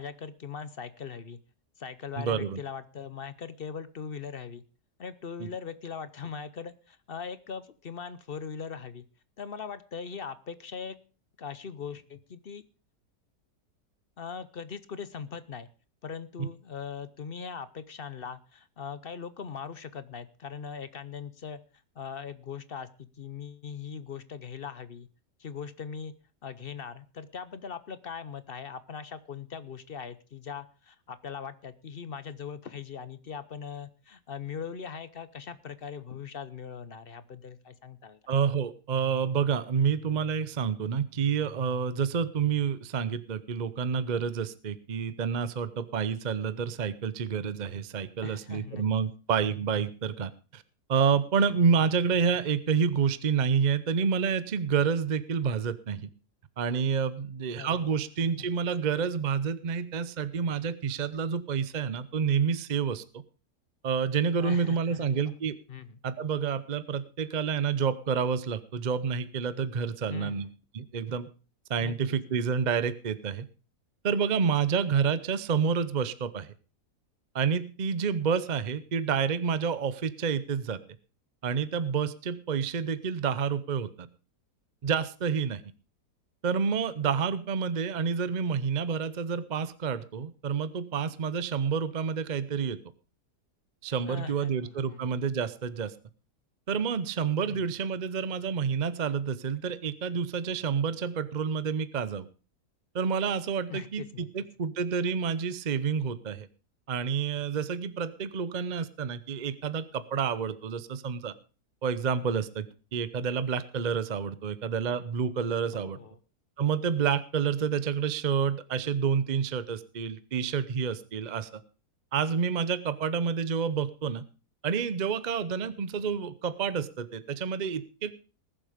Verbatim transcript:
माझ्याकडे किमान सायकल हवी. सायकलवाल्या बरोबर. व्यक्तीला वाटतं माझ्याकडे केवळ टू व्हीलर हवी आणि टू हं. व्हीलर व्यक्तीला वाटतं माझ्याकडे अ, एक अ, किमान फोर व्हीलर हवी. तर मला वाटतं ही अपेक्षा एक अशी गोष्ट आहे की ती अ, कधीच कुठे संपत नाही. परंतु हं. अ, तुम्ही ह्या अपेक्षांना अ, काही लोकं मारू शकत नाहीत. कारण अ, एखाद्यांचं अ, एक गोष्ट असते की मी ही गोष्ट घ्यायला हवी, ही गोष्ट मी अ, घेणार. तर त्याबद्दल आपलं काय मत आहे? आपण अशा कोणत्या गोष्टी आहेत की ज्या आपल्याला वाटतात की ही माझ्या जवळ पाहिजे आणि ती आपण अ, अ, मिळवली आहे का? कशाप्रकारे भविष्यात मिळवणार ह्याबद्दल काय सांगताल का? अ, हो. अ, बघा मी तुम्हाला एक सांगतो ना, की अ, जसं तुम्ही सांगितलं, की लोकांना गरज असते, की त्यांना असं वाटतं पायी चाललं तर सायकलची गरज आहे. सायकल असली तर मग नक्कीच. बाईक, बाईक तर कार. अ, पण माझ्याकडे ह्या एकही गोष्टी नाही आहेत आणि मला याची गरज देखील भासत नाही. आणि अ, ह्या अरे वाह! गोष्टींची मला गरज भासत नाही त्यासाठी माझ्या खिशातला जो पैसा आहे ना, तो नेहमी सेव्ह असतो. अ, जेणेकरून मी तुम्हाला सांगेल, की हं, हं. आता बघा आपल्या प्रत्येकाला आहे ना जॉब करावाच लागतो. जॉब नाही केला तर घर चालणार हं, नाही. एकदम सायंटिफिक नक्कीच. रिझन डायरेक्ट तेच आहे. तर बघा माझ्या घराच्या समोरच बस स्टॉप आहे. आणि ती जी बस आहे ती डायरेक्ट माझ्या ऑफिसच्या इथेच जाते. आणि त्या बसचे पैसे देखील ₹दहा रुपये होतात. जास्तही नाही. तर मग ₹दहा रुपये मध्ये आणि जर मी महिन्याभराचा जर पास काढतो, तर मग तो पास माझा शंभर रुपये मध्ये काहीतरी येतो. शंभर किंवा अरे वाह! दीडशे रुपये हं, मध्ये जास्तीत जास्त. तर मग शंभर हं. दीडशे मध्ये जर माझा महिना चालत असेल, तर एका दिवसाच्या शंभरच्या पेट्रोलमध्ये मी का जाऊ? तर मला असं वाटतं, की नक्कीच, तिथे नक्कीच. कुठेतरी माझी सेव्हिंग होत आहे. आणि अ, जसं की प्रत्येक लोकांना असतं ना, की एखादा कपडा आवडतो. जसं समजा फॉर एक्झाम्पल असतं, की एखाद्याला ब्लॅक कलरच आवडतो, एखाद्याला ब्लू कलरच हो, आवडतो. हो. तर मग ते ब्लॅक कलरचं त्याच्याकडे शर्ट असे दोन तीन शर्ट असतील, टी-शर्ट ही असतील असं. आज मी माझ्या कपाटामध्ये जेव्हा बघतो ना आणि जेव्हा काय होतं ना, तुमचं जो कपाट असतं ते त्याच्यामध्ये इतके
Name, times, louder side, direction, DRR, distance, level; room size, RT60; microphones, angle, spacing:
voice 1, 0.0-1.4 1.8-4.6 5.0-9.0 9.4-11.0 11.4-12.6 14.2-15.7 16.0-21.6 22.0-25.1 25.4-26.1 26.4-38.2 48.2-48.9 57.6-58.5 64.4-65.3 65.7-65.9 70.1-70.5 71.8-72.1 94.1-95.1 97.4-97.7 103.7-104.3 115.7-116.2, left 6 dB, 50° left, 14 dB, 0.7 m, -40 dB
voice 2, 2.2-2.6 5.4-5.5 16.4-16.5 38.3-50.6 50.9-56.1 56.6-63.0 63.8-65.5 66.0-70.5 70.7-71.3 71.7-73.5 74.0-76.5 77.3-80.8 81.4-84.1 84.8-85.6 86.4-92.8 93.8-95.9 96.7-102.3 102.9-106.5 106.9-111.3 111.8-112.7 112.9-116.0 116.6-121.6 122.1-124.2 124.6-128.1, right 6 dB, 45° right, 15 dB, 0.6 m, -29 dB
20.0 x 7.4 x 5.0 m, 0.36 s
omnidirectional pair, 1.8 m